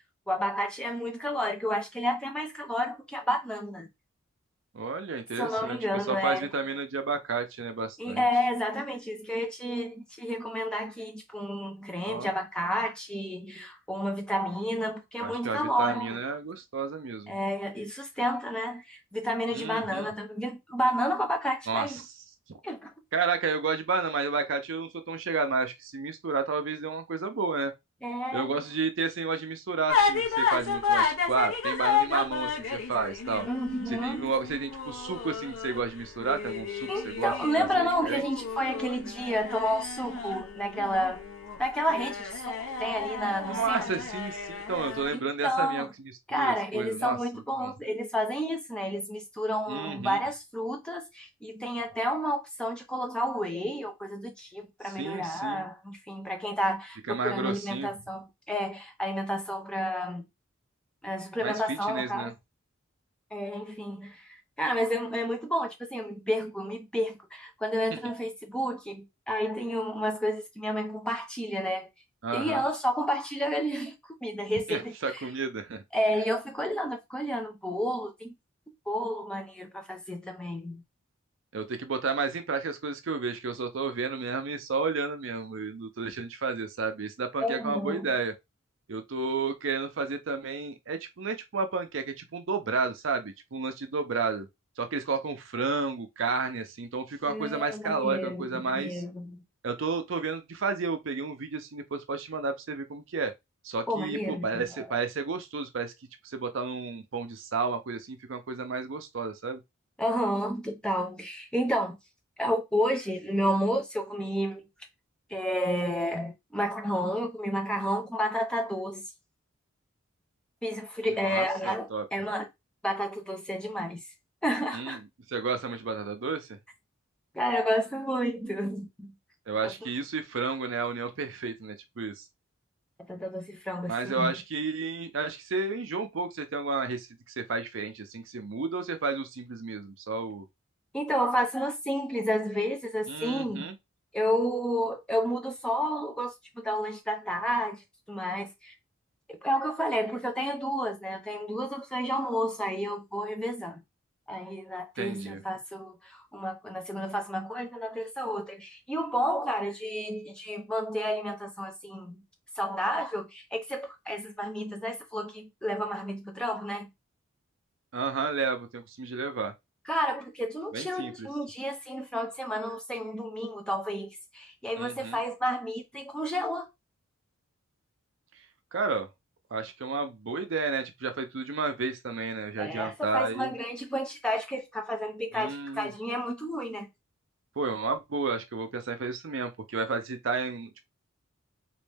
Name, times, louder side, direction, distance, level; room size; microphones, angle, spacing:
voice 1, 0.3-3.9 5.4-6.4 8.0-16.2 17.3-22.0 22.6-22.9 28.0-28.5 33.5-34.4 36.9-41.2 41.6-43.9 45.1-45.9 46.3-60.3 61.0-62.3 63.3-71.9 72.3-75.2 75.9-78.3 78.9-80.8 87.4-88.1 97.3-99.4 103.9-104.8 110.0-112.0 112.4-114.6 115.3-119.0 120.6-122.5 122.8-124.0 124.4-125.0 127.3-129.1 129.6-129.7 133.1-134.3 140.9-143.7 144.1-147.8 148.1-148.7 149.3-153.8 154.3-162.2 162.6-166.9 169.9-176.7 182.6-186.9, equal, 5° left, 0.6 m, -31 dB
voice 2, 4.7-5.8 6.1-8.2 12.0-12.3 15.2-17.4 19.5-20.1 21.7-21.9 22.5-22.6 23.1-27.7 28.3-33.5 34.0-37.3 37.6-38.2 43.5-45.9 46.3-47.2 47.6-47.7 49.7-50.2 55.0-55.7 57.1-57.9 61.4-62.3 72.2-72.6 74.7-75.8 81.5-88.3 88.9-94.5 94.8-99.0 99.6-103.3 103.6-105.9 106.2-109.6 121.2-122.0 124.7-125.0 125.3-126.6 129.5-132.2 133.9-140.4 143.1-143.8 155.0-155.4 167.9-169.5 170.7-171.3 174.8-175.2 178.7-179.1 179.5-183.5 185.3-185.9 187.6-190.8, right 4 dB, 70° right, 0.5 m, -31 dB
sound 1, 29.9-45.1, left 6 dB, 75° left, 0.7 m, -31 dB
3.1 x 2.5 x 3.4 m
head